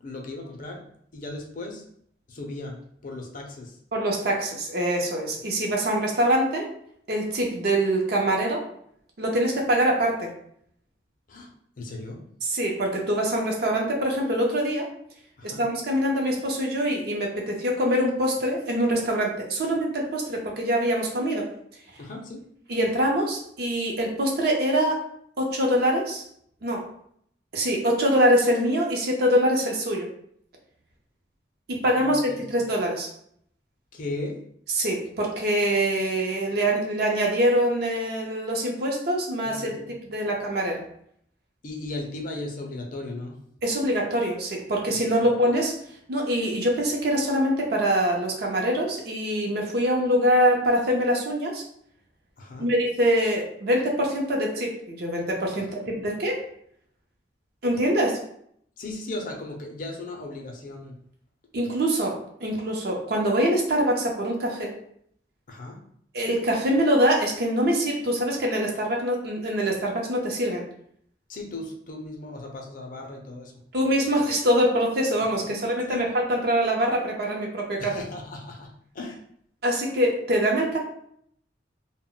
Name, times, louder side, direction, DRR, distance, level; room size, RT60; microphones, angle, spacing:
voice 1, 0.0-0.8 1.1-1.8 2.3-2.8 3.0-3.8 11.3-11.5 11.8-12.2 15.4-15.6 22.0-22.4 32.0-32.4 33.9-34.4 39.4-39.9 41.6-43.4 44.9-45.0 52.4-52.7 55.6-55.7 58.8-61.0 65.5-65.8 71.3-73.5 75.5-75.6 75.9-76.0 77.8-79.2, left 2 dB, 45° left, 1 dB, 0.5 m, -36 dB
voice 2, 3.9-6.7 7.1-8.6 9.2-10.3 12.4-14.9 15.4-21.4 22.7-25.0 25.4-26.2 26.6-26.9 27.5-30.1 31.7-33.1 34.7-39.7 40.0-40.8 43.6-45.7 46.1-51.6 52.6-56.4 57.6-58.2 61.5-64.7 66.1-70.6 73.7-77.9 79.6-80.8, equal, 55° right, 0 dB, 0.6 m, -24 dB
2.1 x 2.1 x 3.7 m, 0.68 s
head